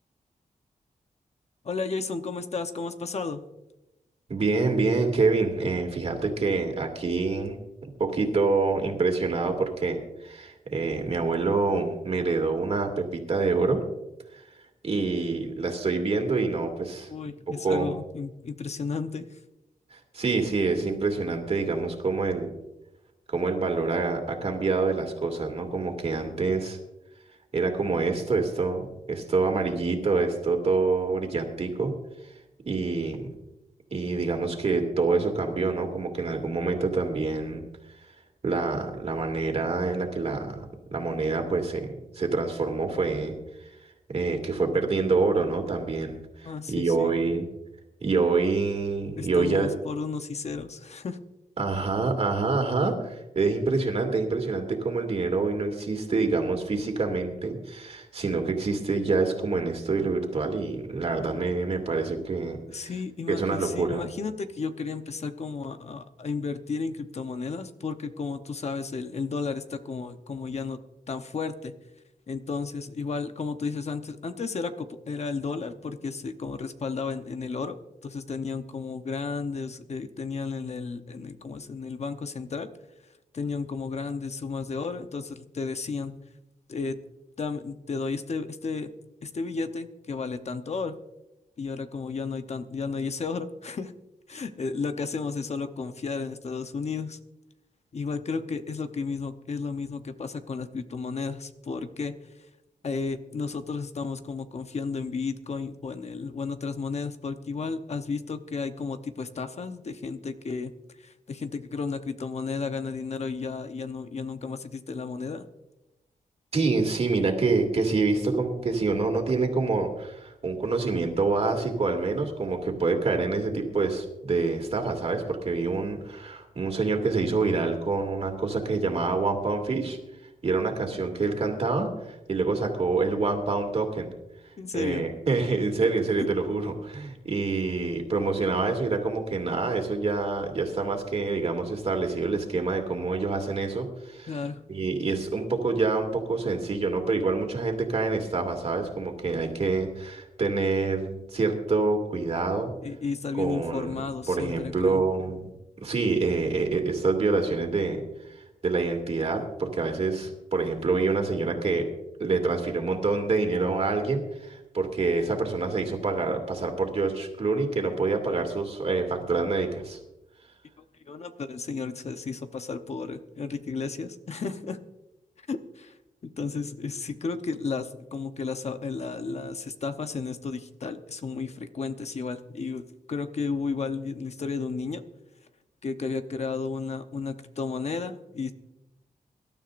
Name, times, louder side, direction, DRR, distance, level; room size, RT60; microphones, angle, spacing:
voice 1, 1.6-3.4 17.1-19.4 46.4-47.1 49.2-51.2 62.7-70.8 71.1-71.7 72.3-77.8 78.0-82.7 83.3-86.2 86.7-87.0 87.4-88.9 89.2-91.0 91.6-93.9 94.3-97.2 97.9-102.2 102.8-110.7 111.0-115.5 134.6-135.1 144.3-144.6 152.8-155.1 170.8-174.8 175.5-176.0 176.2-185.0 185.8-188.5, left 4 dB, 50° left, 8 dB, 0.9 m, -33 dB
voice 2, 4.3-13.8 14.3-14.4 14.8-17.1 17.6-17.9 19.9-22.5 23.3-26.8 27.5-31.9 32.7-33.3 33.9-37.6 38.4-40.6 40.9-43.3 44.1-47.5 48.0-49.7 51.6-62.9 63.3-64.0 116.5-130.0 130.4-134.1 134.7-144.4 144.7-152.7 153.3-155.5 155.8-158.0 158.3-158.4 158.6-161.9 162.2-170.0, right 3 dB, 45° right, 4 dB, 2.5 m, -26 dB
24.5 x 12.5 x 2.6 m, 0.95 s
wide cardioid pair, 120°, 14 cm